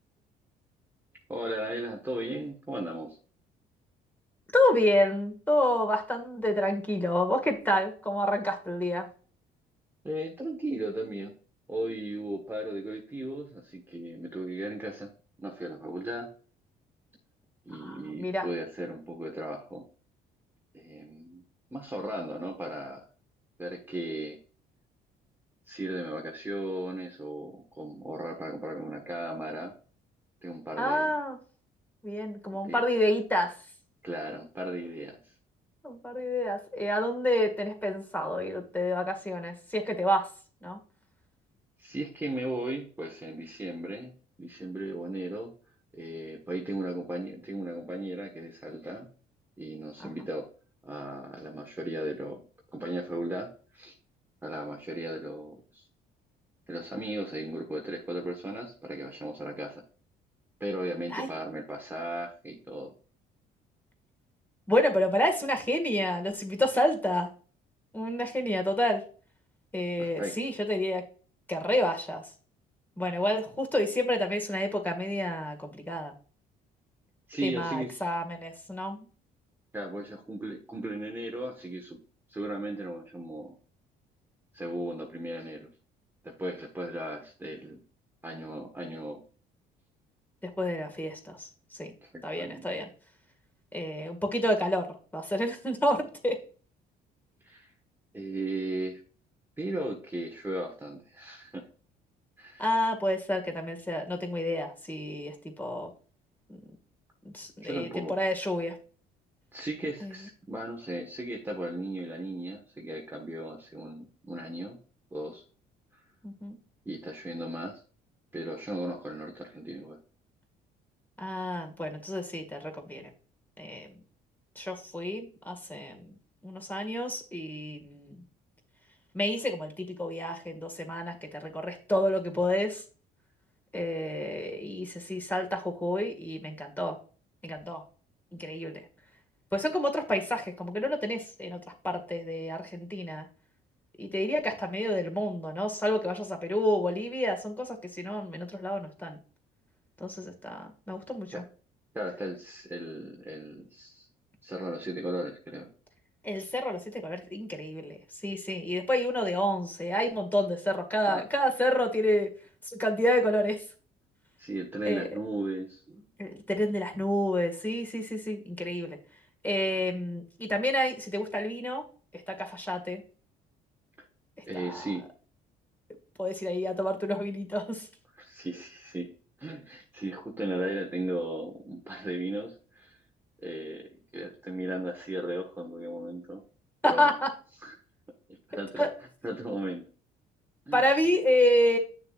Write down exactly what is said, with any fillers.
Hola, Daniela, ¿todo bien? ¿Cómo andamos? Todo bien, todo bastante tranquilo. ¿Vos qué tal? ¿Cómo arrancaste el día? Eh, tranquilo también. Hoy hubo paro de colectivos, así que me tuve que quedar en casa. No fui a la facultad Ah, y pude mira, hacer un poco de trabajo. Eh, Más ahorrando, ¿no? Para ver qué sirve de vacaciones o com- ahorrar para comprarme una cámara. Tengo un par de, ah, bien, como un par de de, ideitas. claro, un par de ideas. Un par de ideas. Eh, ¿a dónde tenés pensado irte de vacaciones? Si es que te vas, ¿no? Si es que me voy, pues en diciembre, diciembre o enero, eh, por ahí tengo una compañía, tengo una compañera que es de Salta y nos Ajá. invitó a la mayoría de los, compañía de facultad, a la mayoría de los, de los amigos, hay un grupo de tres, cuatro personas para que vayamos a la casa. Pero obviamente Ay, pagarme el pasaje y todo. bueno, pero pará, es una genia. Los invitó a Salta. Una genia total. Eh, sí, Perfecto. yo te diría que re vayas. Bueno, igual justo diciembre también es una época media complicada. Sí, así Tema que, exámenes, ¿no? claro, pues ella cumple, cumple en enero, así que su- seguramente nos vayamos segundo, primero de enero. Después, después de las, del año, año Después de las fiestas. Sí, está bien, está exactamente. bien. Eh, un poquito de calor va a ser en el norte. Eh, pero que llueve bastante. Ah, puede ser que también sea, no tengo idea si es tipo mm, Yo eh, temporada tampoco. de lluvia. Sí que Eh, es, bueno, no sé, sé que está por el niño y la niña, sé que cambió hace un, un año o dos ujú. y está lloviendo más, pero yo no conozco el norte argentino igual. Ah, bueno, entonces sí, te reconviene. Eh, yo fui hace unos años y mm, me hice como el típico viaje en dos semanas que te recorres todo lo que podés. Eh, y hice sí, Salta, Jujuy y me encantó. Me encantó. Increíble. Pues son como otros paisajes, como que no lo tenés en otras partes de Argentina. Y te diría que hasta medio del mundo, ¿no? Salvo que vayas a Perú o Bolivia, son cosas que si no, en otros lados no están. Entonces está, me gustó mucho. Claro, claro, está el, el, el Cerro de los Siete Colores, creo. El cerro de los siete colores, increíble. Sí, sí. Y después hay uno de once. Hay un montón de cerros. Cada, Ah, cada cerro tiene su cantidad de colores. sí, el tren de las Eh, nubes. El tren de las nubes, sí, sí, sí, sí, increíble. Eh, y también hay, si te gusta el vino, está Cafayate, Eh, está, sí, podés ir ahí a tomarte unos vinitos. sí, sí, sí. Sí, justo en la heladera tengo un par de vinos eh, que estoy mirando así de reojo en cualquier momento. Pero bueno, es para otro, para otro momento. Para mí, eh,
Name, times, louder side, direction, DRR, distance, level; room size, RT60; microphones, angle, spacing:
voice 1, 1.3-3.2 10.0-11.3 11.7-15.1 15.4-16.3 17.6-19.9 20.7-21.4 21.7-23.0 23.6-24.4 25.7-29.7 30.4-31.1 32.6-32.8 34.0-35.3 41.8-44.1 44.4-45.5 45.9-49.1 49.6-50.5 50.8-52.4 52.7-53.9 54.4-55.8 56.7-59.8 60.6-62.9 70.0-70.3 77.3-77.9 79.7-82.0 82.3-83.6 84.5-85.7 86.2-87.8 88.2-89.2 92.0-92.6 97.4-97.7 98.1-99.0 99.6-101.6 102.4-102.7 107.6-108.1 109.5-114.8 115.1-115.4 116.8-117.8 118.3-120.0 151.3-151.4 151.9-154.1 154.4-155.7 161.1-161.2 164.4-166.0 174.5-175.0 178.2-179.1 179.4-183.0 183.4-186.4 186.8-187.1 187.6-187.7 188.5-188.9 189.2-189.8 190.7-190.8, right 1 dB, 10° right, 2 dB, 1.3 m, -36 dB
voice 2, 4.5-9.1 17.8-18.5 30.8-31.4 32.0-33.6 35.8-40.3 40.6-40.8 50.0-50.3 61.1-61.3 64.7-67.3 67.9-69.0 69.7-71.0 71.5-72.3 73.0-76.1 77.4-79.1 90.6-91.5 91.8-91.9 92.2-92.9 93.7-96.4 102.6-105.9 106.5-106.6 107.2-108.8 110.0-110.3 116.2-116.6 121.2-123.1 123.6-124.0 124.6-126.1 126.4-128.2 129.1-132.8 133.7-137.0 137.4-137.8 138.3-138.8 139.5-143.3 144.0-149.2 150.0-151.4 156.2-162.3 162.6-163.6 164.9-165.1 166.2-169.0 169.4-171.8 172.1-173.0 174.5-174.8 176.2-177.9 186.8-187.3 188.8-188.9 190.7-191.8, left 1 dB, 10° left, 4 dB, 1.9 m, -29 dB
9.0 x 6.7 x 2.5 m, 0.39 s
cardioid pair, 110°, 17 cm